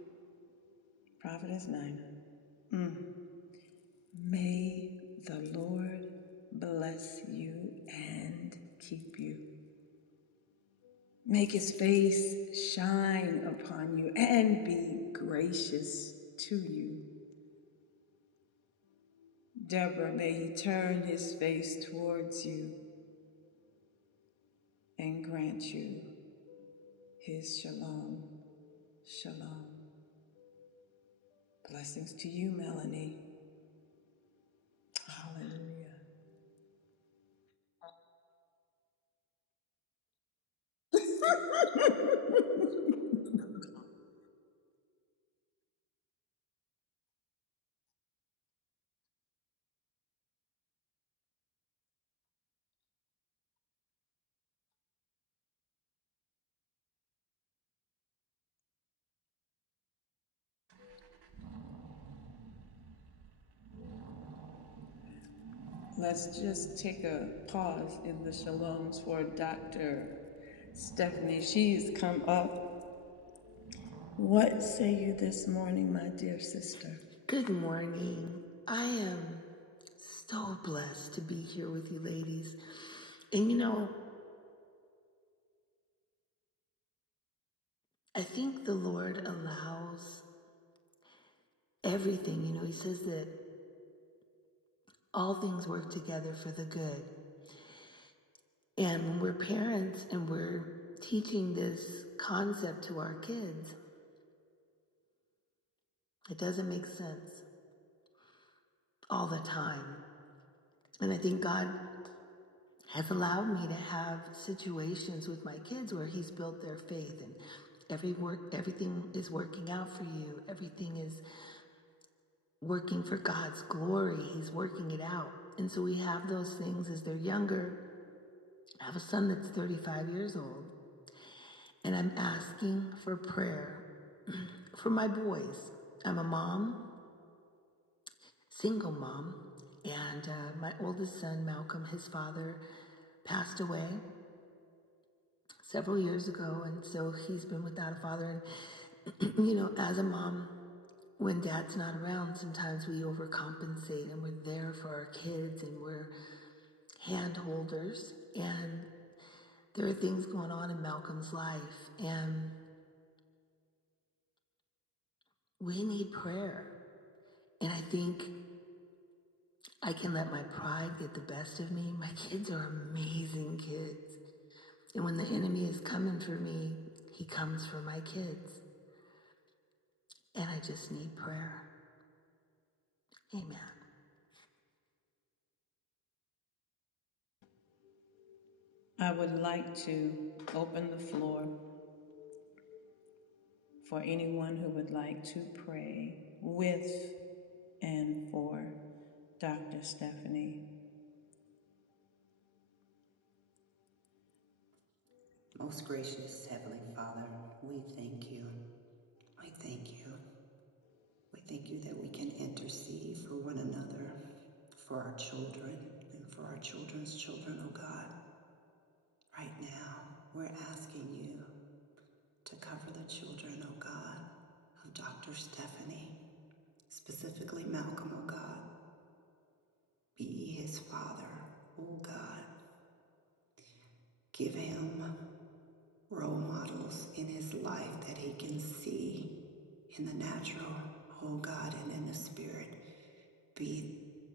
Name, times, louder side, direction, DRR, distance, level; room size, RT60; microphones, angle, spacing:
voice 1, 1.2-2.1 2.7-3.0 4.1-4.9 5.2-6.0 6.5-9.4 11.2-16.1 16.4-17.0 19.5-22.7 25.0-26.0 26.5-28.3 28.7-28.8 29.1-29.8 30.6-30.7 31.6-33.2 34.9-35.9 37.8-37.9 40.9-43.9 60.8-61.0 63.8-63.9 65.1-65.4 66.0-70.1 70.4-72.5 73.4-77.0 188.2-188.4 189.0-191.5 192.1-192.8 193.7-196.1 196.4-197.1 197.8-198.7 199.4-200.5, left 8 dB, 80° left, 7 dB, 1.6 m, -34 dB
sound 1, 60.7-76.1, right 5 dB, 55° right, 2.2 m, -52 dB
voice 2, 77.3-78.4 78.7-79.4 80.0-83.9 88.1-90.2 91.0-91.2 91.8-93.3 95.1-97.1 97.5-98.1 98.8-100.7 101.0-103.8 106.2-107.2 108.2-108.3 109.1-110.0 111.0-111.7 112.8-121.6 122.6-125.3 125.6-127.7 128.8-130.7 131.1-133.8 134.3-135.7 136.0-136.7 138.2-139.4 139.8-144.0 145.6-148.9 149.2-150.5 151.2-156.5 157.0-158.8 159.2-162.5 165.6-166.7 167.6-168.3 169.6-174.0 174.5-176.8 177.1-178.6 180.3-181.6 183.3-183.7 184.3-184.4, left 1 dB, 10° left, 6 dB, 1.7 m, -37 dB
voice 3, 205.5-208.6 209.4-210.2 211.3-214.3 214.8-218.1 219.3-221.5 222.5-224.2 224.8-226.1 226.9-228.6 230.2-231.5 231.8-232.5 233.6-233.9 234.3-235.1 236.1-239.3 239.9-243.2 243.6-243.9, right 3 dB, 30° right, 1 dB, 3.2 m, -43 dB
24.5 x 13.0 x 8.1 m, 2.6 s
cardioid pair, 85°, 46 cm